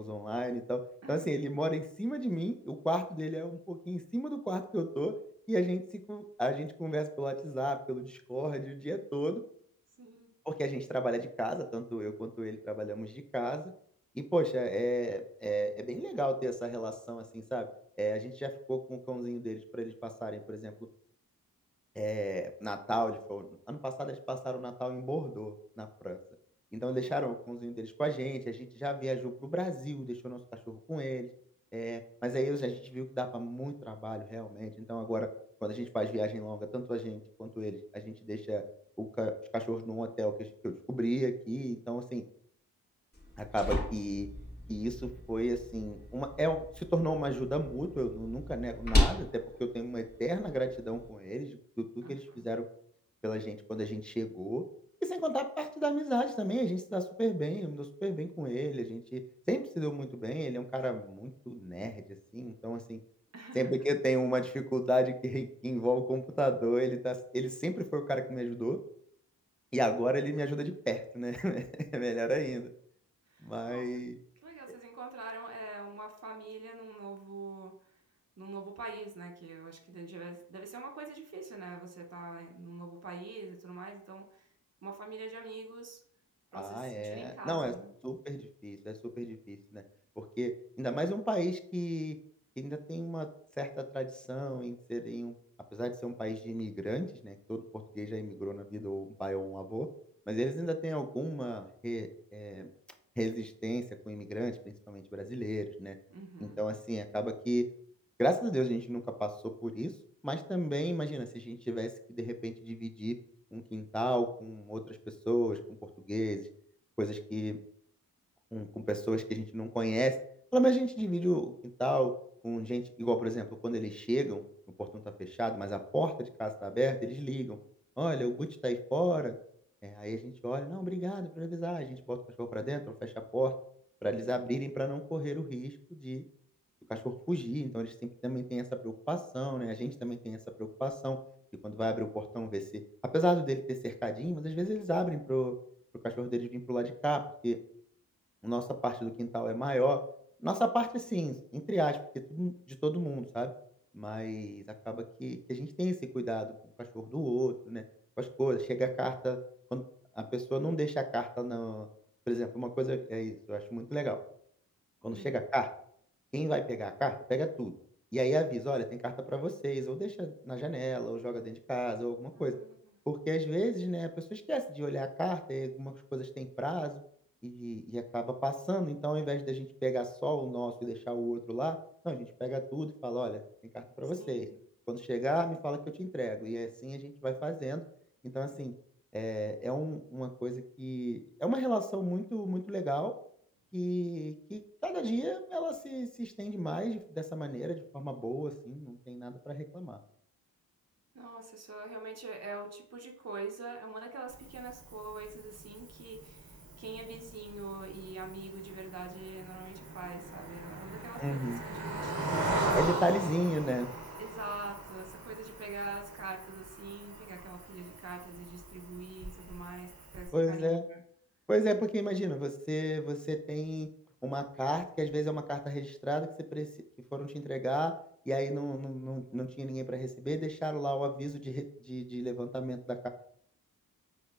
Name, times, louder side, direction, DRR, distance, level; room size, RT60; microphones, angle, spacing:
voice 1, 0.0-5.2 5.5-5.8 6.1-9.4 10.5-13.7 14.1-17.7 18.0-20.7 22.0-26.2 26.7-30.4 30.7-31.3 31.7-35.3 35.6-38.6 39.0-42.2 43.4-44.3 44.7-52.6 53.2-54.6 55.0-59.2 59.5-62.0 62.3-63.0 63.5-68.8 69.7-72.7 73.4-74.2 86.5-87.7 88.0-89.8 90.2-92.2 92.6-93.3 93.6-95.3 95.7-99.9 100.3-102.7 103.2-106.0 106.4-107.7 108.2-109.9 110.2-113.2 113.5-115.6 116.1-116.4 117.0-117.6 118.5-120.2 120.5-121.5 121.8-122.1 122.4-124.4 124.8-127.6 128.0-129.3 129.8-133.5 134.0-136.2 136.9-141.2 141.6-142.8 143.1-145.6 146.0-147.6 148.4-150.0 150.4-152.0 152.3-153.5 153.9-156.5 156.9-157.8 158.2-159.4 159.7-159.8 160.1-161.9 162.3-164.2 165.0-165.7 166.3-167.7 168.1-172.5 173.1-177.0 177.4-181.8 182.0-183.4 183.7-184.5 184.9-187.8 188.2-188.7 189.1-193.1 193.7-200.0 211.2-211.6 212.7-213.9 220.3-220.8 221.5-223.9 224.2-226.7 227.1-227.9 228.3-233.1, equal, 5° left, 5 dB, 0.3 m, -34 dB
voice 2, 10.0-10.3 27.0-27.1 52.0-52.5 63.3-63.7 73.3-78.0 78.4-84.5 84.8-86.0 86.5-87.9 106.1-106.6 134.1-134.5 165.0-165.3 172.4-172.9 184.2-184.6 201.1-212.4 214.2-221.0 222.2-222.3, right 3 dB, 45° right, 2 dB, 0.7 m, -44 dB
sound 1, 43.1-51.1, left 1 dB, 25° left, 1.1 m, -35 dB
Cricket, 204.3-220.3, right 2 dB, 85° right, 0.9 m, -39 dB
4.7 x 2.1 x 2.3 m, 0.65 s
cardioid pair, 50°, 37 cm